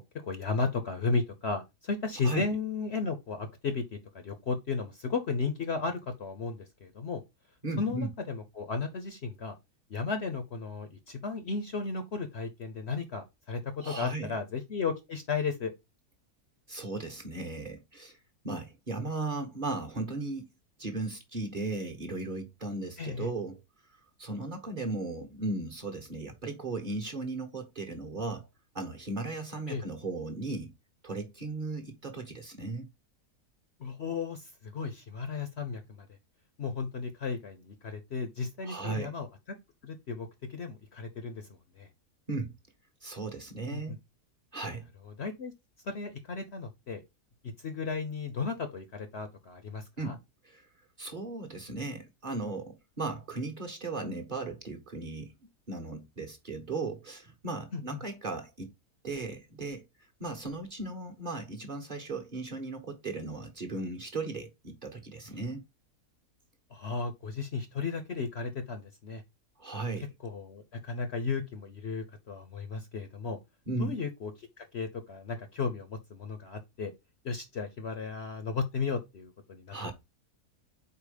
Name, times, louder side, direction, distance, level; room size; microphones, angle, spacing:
voice 1, 0.0-7.2 7.8-9.6 9.9-15.7 23.0-23.3 29.7-29.8 33.8-36.1 36.6-39.6 39.8-41.5 41.8-41.9 43.7-43.8 45.0-45.5 45.8-47.0 47.4-50.2 57.7-58.0 66.7-69.2 70.2-73.4 73.8-76.9 77.2-79.9, left 4 dB, 50° left, 0.9 m, -34 dB
voice 2, 7.6-8.1 13.8-14.3 16.7-18.2 18.4-20.5 20.8-23.6 24.2-28.5 28.7-30.7 31.0-32.9 38.6-39.1 42.3-42.5 43.0-44.0 44.5-44.9 50.0-50.6 51.0-55.3 55.7-58.7 59.0-59.9 60.2-65.6 69.6-70.1 73.7-73.9 79.7-79.9, right 3 dB, 35° right, 1.1 m, -36 dB
4.9 x 4.3 x 5.1 m
omnidirectional pair, 1.7 m